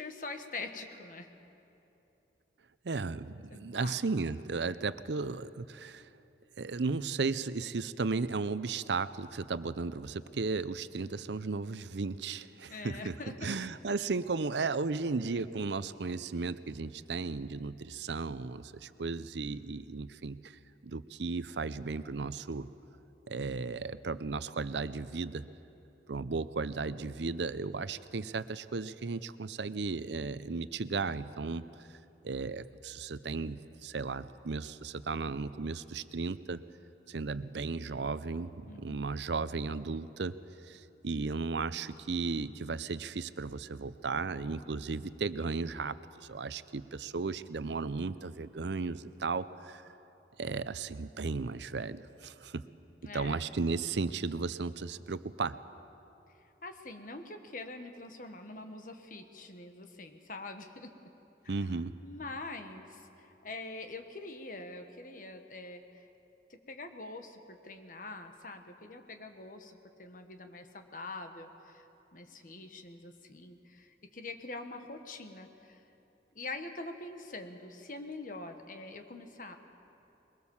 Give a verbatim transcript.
ser só estético, né? É, assim, até porque eu, eh, não sei se se isso também é um obstáculo que você está botando para você, porque os trinta são os novos vinte. É. Assim como é hoje em dia, com o nosso conhecimento que a gente tem de nutrição, essas coisas, e, e, enfim, do que faz bem para o nosso, para a nossa qualidade de vida, para uma boa qualidade de vida, eu acho que tem certas coisas que a gente consegue é, mitigar. Então, é, se você tem, sei lá, começo, você está no começo dos trinta, você ainda é bem jovem, uma jovem adulta, e eu não acho que, que vai ser difícil para você voltar, e inclusive ter ganhos rápidos. Eu acho que pessoas que demoram muito a ver ganhos e tal, é assim, bem mais velho. Então, é. acho que nesse sentido você não precisa se preocupar. Assim, não que eu queira me transformar numa musa fitness, assim, sabe? Uhum. Mas é, eu queria, eu queria é, ter, pegar gosto por treinar, sabe? Eu queria pegar gosto por ter uma vida mais saudável, mais fitness, assim. E queria criar uma rotina. E aí eu tava pensando, se é melhor é, eu começar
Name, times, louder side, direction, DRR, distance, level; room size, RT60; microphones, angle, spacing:
voice 1, 0.0-1.3 3.5-4.0 4.7-4.8 10.9-11.2 12.7-13.6 13.9-14.0 38.6-39.1 53.0-53.4 56.6-61.0 61.4-61.8 62.0-66.0 66.5-75.8 76.3-79.6, left 2 dB, 50° left, 6 dB, 1.5 m, -44 dB
voice 2, 2.8-6.1 6.6-13.1 13.4-22.7 23.3-25.5 26.1-31.7 32.2-36.6 37.1-40.3 40.6-49.8 50.4-52.7 53.1-55.6 61.5-62.0, right 4 dB, 80° right, 14 dB, 0.6 m, -35 dB
22.0 x 22.0 x 7.2 m, 2.9 s
head